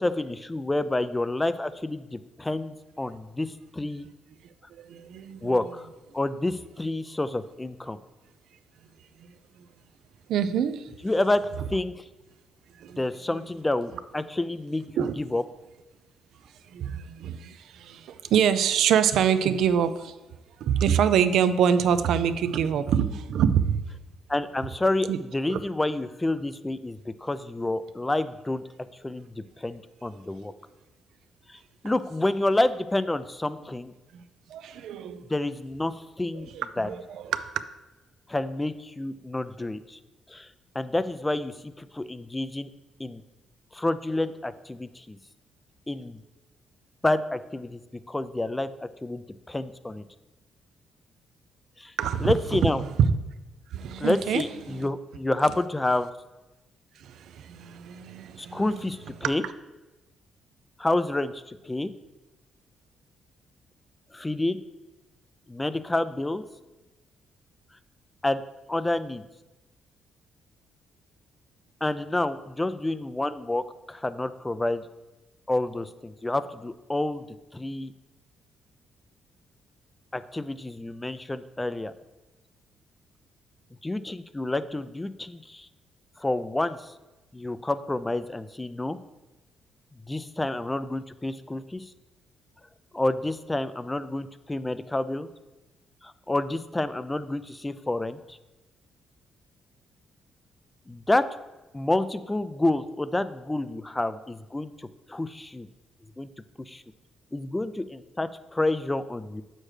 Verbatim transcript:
stuff in the shoe whereby your life actually depends on these three work or these three source of income. Mm-hmm. Do you ever think there's something that will actually make you give up? Yes, stress can make you give up. The fact that you get burnt out can make you give up. And I'm sorry, the reason why you feel this way is because your life don't actually depend on the work. Look, when your life depends on something, there is nothing that can make you not do it. And that is why you see people engaging in fraudulent activities, in bad activities, because their life actually depends on it. Let's see now. Let's okay. say you you happen to have school fees to pay, house rent to pay, feeding, medical bills, and other needs. And now, just doing one work cannot provide all those things. You have to do all the three activities you mentioned earlier. Do you think you like to, do you think for once you compromise and say, no, this time I'm not going to pay school fees, or this time I'm not going to pay medical bills, or this time I'm not going to save for rent? That multiple goals or that goal you have is going to push you, is going to push you, is going to insert pressure on you.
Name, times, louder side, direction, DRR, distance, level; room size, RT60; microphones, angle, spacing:
voice 1, 0.0-4.1 5.4-5.9 6.1-8.0 11.0-12.1 13.0-14.8 15.2-15.4 24.3-28.6 29.0-30.5 31.5-31.6 31.8-33.9 35.3-36.5 36.8-36.9 38.3-40.0 40.3-40.5 40.7-42.7 43.0-43.2 43.7-45.2 45.9-46.2 47.0-47.8 48.1-50.0 51.8-51.9 52.2-52.8 54.0-56.1 58.4-59.4 60.8-61.9 64.1-64.6 65.5-66.4 68.2-68.4 68.7-69.2 71.8-74.8 75.5-77.3 77.5-77.9 80.1-81.9 83.8-85.7 86.2-86.9 87.3-89.0 90.1-91.9 92.9-95.3 96.0-98.4 100.9-101.2 101.7-105.7 106.2-106.3 106.7-106.8 107.3-109.4, left 2 dB, 15° left, 13 dB, 0.4 m, -29 dB
voice 2, 4.7-5.6 10.3-10.9 12.8-13.0 15.0-15.1 16.7-20.1 20.6-23.8 25.1-25.2 25.5-25.6 34.1-34.2 34.5-35.3 36.5-37.6 52.0-52.3 53.0-53.2 53.7-54.4 54.7-54.9 57.0-58.8 59.2-59.5, right 8 dB, 75° right, 12 dB, 0.4 m, -25 dB
7.4 x 6.4 x 3.3 m, 1.1 s
cardioid pair, 90°, 0 cm